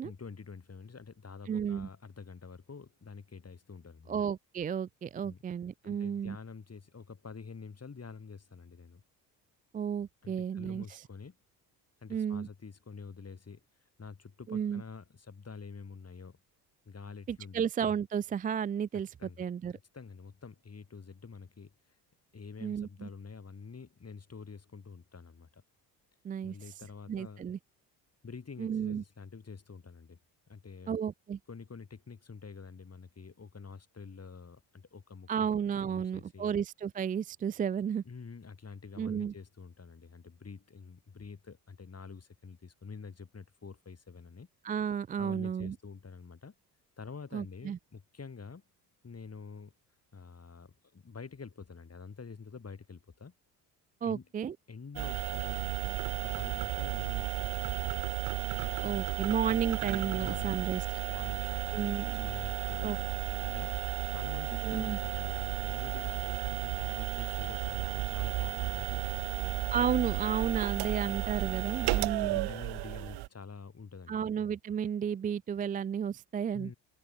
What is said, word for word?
హ్మ్. Twenty twenty five minutes అంటే దాదాపు ఒక హ్మ్. అర్ధగంట వరకు దానికి కేటాయిస్తూ ఉంటాననమాట. ఓకే. ఓకే. హ్మ్. ఓకే అండి. అంటే హ్మ్. ధ్యానం చేసి ఒక పదిహేను నిమిషాలు ధ్యానం చేస్తానండి నేను. ఓకే. అంటే కళ్ళు నైస్. మూసుకొని అంటే హ్మ్. శ్వాస తీసుకొని వదిలేసి నా హ్మ్. చుట్టుపక్కన శబ్దాలేమేమున్నాయో, గాలి ఎట్లుంది పిచ్చుకల సౌండ్‌తో సహా అన్నీ ఖచ్చితంగా. తెలిసిపోతాయంటారు. ఖచ్చితంగా అండి. మొత్తం ఏ టు జెడ్ మనకి ఏమేం హ్మ్. శబ్దాలున్నాయో అవన్నీ నేను స్టోర్ చేసుకుంటూ ఉంటాననమాట. నైస్. మళ్ళీ తర్వాత నైస్ అండి. బ్రీతింగ్ హ్మ్. ఎక్సర్‌సైజెస్ లాంటివి చేస్తూ ఉంటానండి. అంటే ఓకే. కొన్ని కొన్ని టెక్నిక్స్ ఉంటాయి గదండీ! మనకి ఒక నాస్ట్రిల్ అంటే ఒక ముక్కులో అవునవును. మూసేసి four is to five is to seven హ్మ్. హ్మ్. అట్లాంటివి అవన్నీ హ్మ్. చేస్తూ ఉంటానండి. అంటే బ్రీతింగ్ బ్రీత్ అంటే నాలుగు సెకన్లు తీసుకొని మీరిందాక చెప్పినట్టు నాలుగు, ఐదు, ఏడు అని ఆ! అవన్నీ అవునవును. చేస్తూ ఉంటాననమాట. తర్వాత అండి ఓకే. ముఖ్యంగా నేను ఆహ్, బయటికెళ్ళిపోతానండి. అదంతా చేసిన తర్వాత బయటికెళ్ళిపోతా. End okay. ఎండ వస్తుంది అంటే ఒక పది గంటల ముందు ఎళ్ళిపోతానండి. ఓకే. మార్నింగ్ టైమ్‌లో morning time. Sunrise. Morning sunrise. హ్మ్. సూర్య ఓకే. సూర్యోదయం. ఎందుకంటే చాలామంది హ్మ్. చెప్తారనమాట. అంటే ఎనిమిది గంటలకి ముందొచ్చే సూర్యకిరణాలు చాలా బా మంచిగుంటాయంట హెల్త్‌కి. అవును. అవును. అదే అంటారు గదా! హ్మ్. విటమిన్ డి అనేది చాలా ఉంటదంట అవును. దాంట్లో. విటమిన్ డి, బి ట్వెల్వ్ అన్నీ వస్తాయని. హ్మ్.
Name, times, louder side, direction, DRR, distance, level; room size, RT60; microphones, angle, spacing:
voice 1, 0.0-4.2 5.2-5.4 5.8-9.0 10.2-11.4 12.0-16.4 16.9-17.6 19.2-19.4 19.7-21.7 22.3-25.6 26.4-27.4 28.2-30.2 30.5-31.0 31.5-35.5 35.8-36.5 38.0-44.5 45.2-46.6 47.0-48.6 49.0-49.7 50.1-53.3 54.0-54.3 54.7-58.0 60.1-69.7 70.8-71.0 71.8-74.3 76.5-76.8, left 5 dB, 30° left, 6.2 m, -47 dB
voice 2, 1.5-1.9 4.1-6.4 9.7-11.0 12.1-12.5 14.5-14.8 17.3-19.1 19.4-19.7 22.6-23.1 26.2-26.6 27.1-27.6 28.6-29.0 30.9-31.4 35.3-38.0 39.0-39.3 44.6-45.8 47.3-47.8 54.0-54.6 58.8-60.8 61.7-62.3 62.8-63.0 64.6-65.0 69.7-72.5 74.1-76.7, right 8 dB, 20° right, 0.3 m, -33 dB
sound 1, 55.0-73.3, right 19 dB, 55° right, 0.7 m, -33 dB
open air
hypercardioid pair, 55°, 48 cm